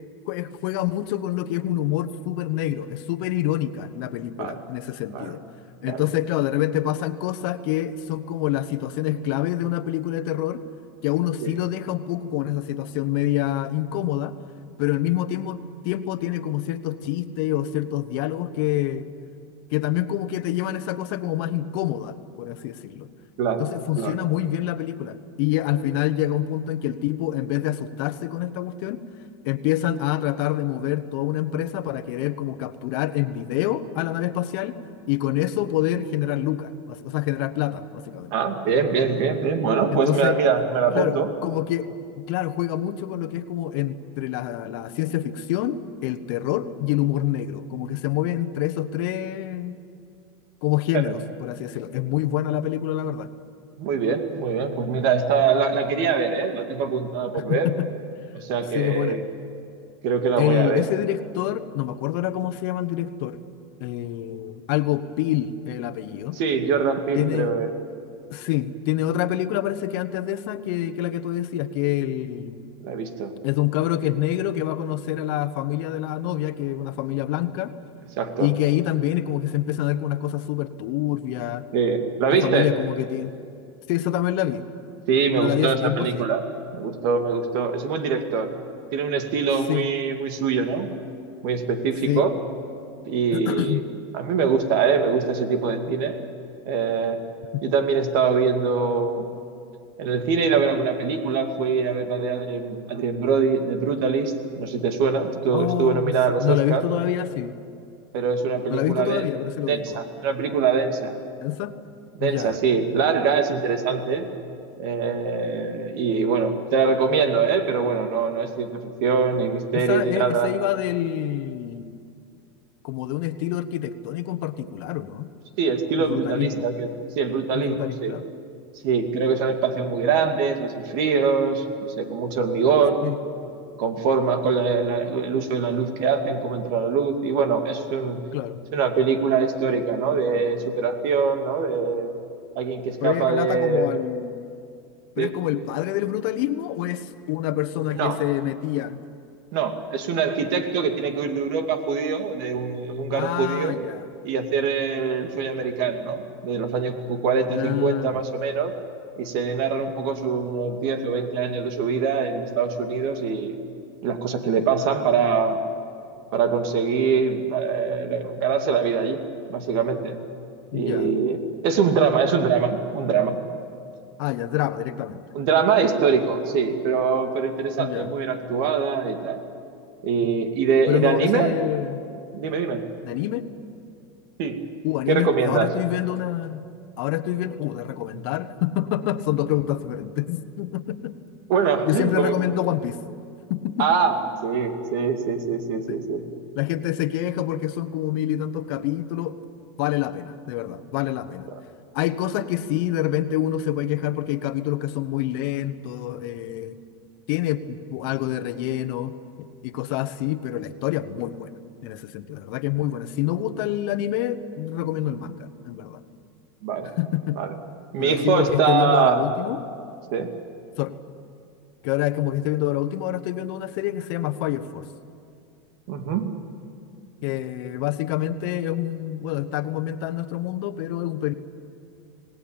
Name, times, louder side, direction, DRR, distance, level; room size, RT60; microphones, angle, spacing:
voice 1, 0.3-5.4 5.8-10.6 11.0-14.4 14.8-15.6 15.8-19.1 19.7-23.1 23.6-29.0 29.4-34.8 35.1-38.3 39.9-40.4 40.9-41.2 41.4-41.9 42.3-49.8 50.6-53.3 57.3-57.9 58.7-59.2 60.4-63.4 63.8-66.4 67.1-67.5 68.3-72.7 73.4-77.7 78.4-81.7 82.3-83.3 83.9-84.6 85.4-86.3 89.7-89.9 92.0-92.2 93.3-93.8 97.5-97.6 105.5-107.5 108.7-110.0 111.4-111.8 112.2-112.6 119.7-122.1 122.8-125.3 126.0-126.7 127.5-128.2 133.0-133.2 138.3-138.6 139.7-139.8 140.1-140.2 140.6-140.7 143.0-144.5 145.2-149.0 153.1-154.1 157.5-158.2 170.7-171.1 174.2-175.2 177.8-178.1 180.2-180.3 180.9-182.0 183.0-183.5 184.8-186.6 187.0-191.1 191.9-193.0 193.5-193.9 195.9-196.1 196.6-199.4 199.8-201.5 201.9-206.8 207.3-211.5 211.8-216.0 217.0-217.4 218.0-219.6 220.8-220.9 221.8-224.9 227.2-231.3, left 13 dB, 65° left, 11 dB, 1.2 m, -26 dB
voice 2, 38.3-41.3 50.9-51.1 53.8-57.7 58.3-59.2 60.0-60.8 66.4-67.7 72.8-73.3 78.2-78.5 81.7-82.7 85.1-86.4 86.7-88.5 88.9-90.9 91.4-92.3 93.1-93.8 94.1-96.2 96.7-97.2 97.6-99.3 100.0-106.8 108.1-109.2 109.7-111.2 112.2-114.3 114.8-120.5 125.6-126.9 127.2-128.1 128.8-133.0 133.8-138.2 138.7-142.1 142.6-143.9 145.2-145.3 148.0-148.2 149.5-153.8 154.2-158.7 159.2-163.6 164.0-165.6 166.3-169.2 169.5-170.2 170.7-171.4 171.6-173.4 175.3-179.4 180.0-181.5 182.3-182.8 184.4-184.6 185.1-185.7 188.1-188.2 191.5-192.3 193.8-194.1 194.4-196.2 216.6-216.9 217.4-217.5 217.9-219.3 220.1-220.3 225.9-226.3, right 5 dB, 65° right, 6 dB, 2.4 m, -23 dB
26.5 x 18.5 x 8.9 m, 2.4 s
supercardioid pair, 130°, 13 cm